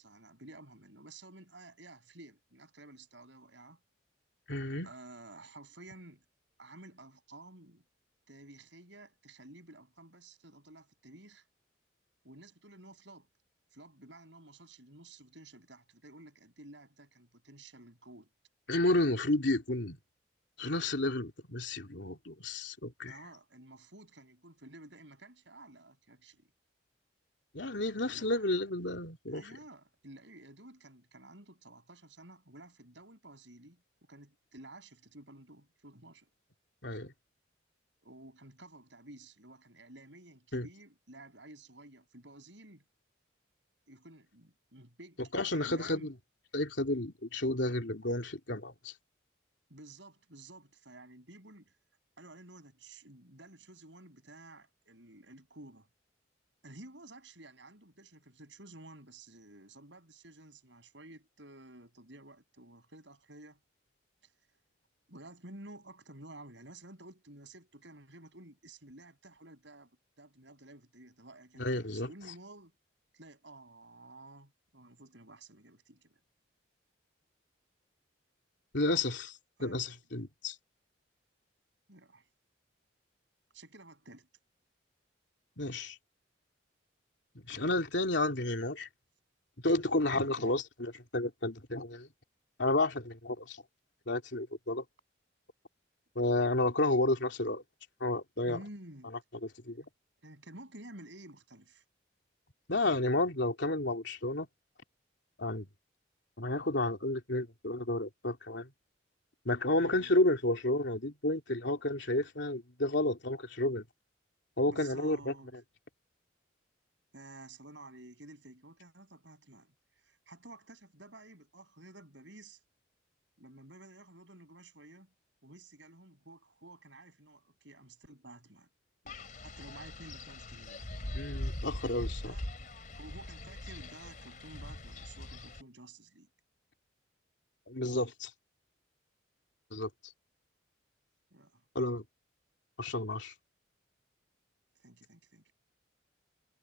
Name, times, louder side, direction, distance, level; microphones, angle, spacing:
voice 1, 0.0-3.8 4.8-6.2 6.6-7.8 8.3-11.5 12.2-13.3 13.7-18.3 23.1-26.5 28.0-28.5 29.3-33.8 34.1-36.3 38.0-42.8 43.9-45.2 45.5-46.1 49.7-51.8 52.2-55.9 56.6-63.6 64.2-64.3 65.1-71.7 71.9-72.7 73.1-76.2 79.6-79.8 81.9-82.3 83.5-84.3 90.1-90.5 98.4-99.1 100.2-101.8 109.7-110.1 114.6-115.5 117.1-122.6 123.4-125.1 125.4-128.7 129.4-130.9 132.2-132.4 132.9-136.3 141.3-141.6 144.8-145.4, right 2 dB, 70° right, 7.7 m, -53 dB
voice 2, 4.5-4.9 18.7-20.0 20.6-23.2 27.5-29.4 36.8-37.1 40.5-40.7 45.3-46.1 46.5-48.9 71.6-72.1 78.7-79.4 79.6-80.5 85.6-86.0 87.3-88.9 89.6-92.1 92.6-93.6 94.1-94.8 96.1-97.6 98.0-98.6 99.4-99.8 102.7-104.5 105.4-105.7 106.4-108.7 109.4-113.8 114.6-115.3 131.1-132.3 137.7-138.3 139.7-139.9 141.7-142.0 142.8-143.3, left 2 dB, 70° left, 3.0 m, -31 dB
Wind, 129.1-135.6, left 1 dB, 45° left, 3.5 m, -41 dB
head